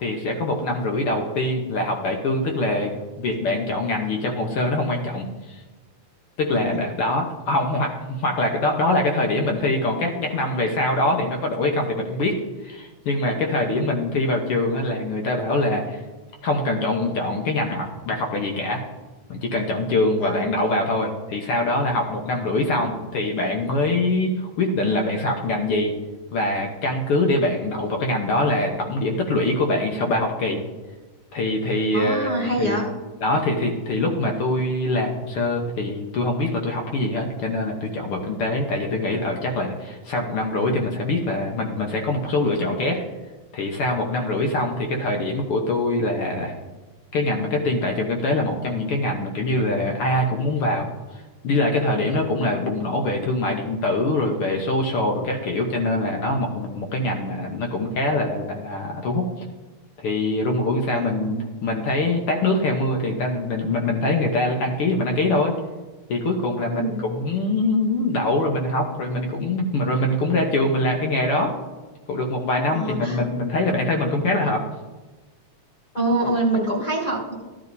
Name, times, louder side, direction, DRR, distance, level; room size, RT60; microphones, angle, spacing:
voice 1, 0.0-2.9 3.2-5.6 6.4-16.0 16.4-18.8 19.3-25.9 26.3-30.6 31.3-32.8 33.2-43.0 43.5-46.5 47.1-59.4 60.0-65.5 66.1-71.5 72.1-74.6, left 2 dB, 60° left, 1 dB, 1.7 m, -24 dB
voice 2, 20.2-20.5 31.9-32.9 61.0-61.4 66.7-67.0 72.7-73.2 75.9-77.3, right 1 dB, 15° left, -6 dB, 2.8 m, -25 dB
15.5 x 12.0 x 2.7 m, 1.2 s
omnidirectional pair, 3.3 m